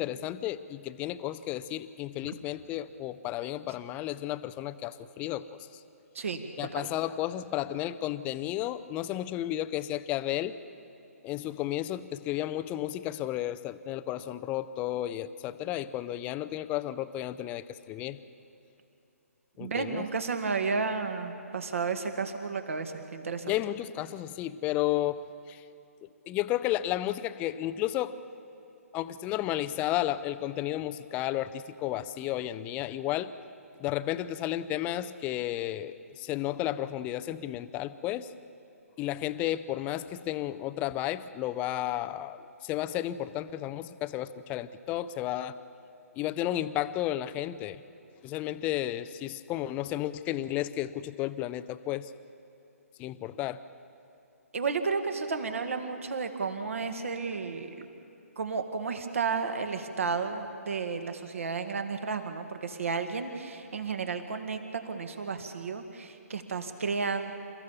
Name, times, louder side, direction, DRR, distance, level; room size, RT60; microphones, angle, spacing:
voice 1, 0.0-5.5 6.6-10.5 11.2-18.2 19.6-20.0 23.4-25.2 25.5-25.6 26.3-28.1 28.9-33.3 33.8-38.3 39.0-45.6 46.2-47.8 48.2-52.1 53.0-53.6, left 13 dB, 15° left, 14 dB, 0.5 m, -32 dB
voice 2, 19.6-23.4 54.5-57.9 58.4-67.3, right 4 dB, 60° right, 6 dB, 2.0 m, -32 dB
29.0 x 14.5 x 7.1 m, 2.7 s
figure-of-eight pair, 135°, 8 cm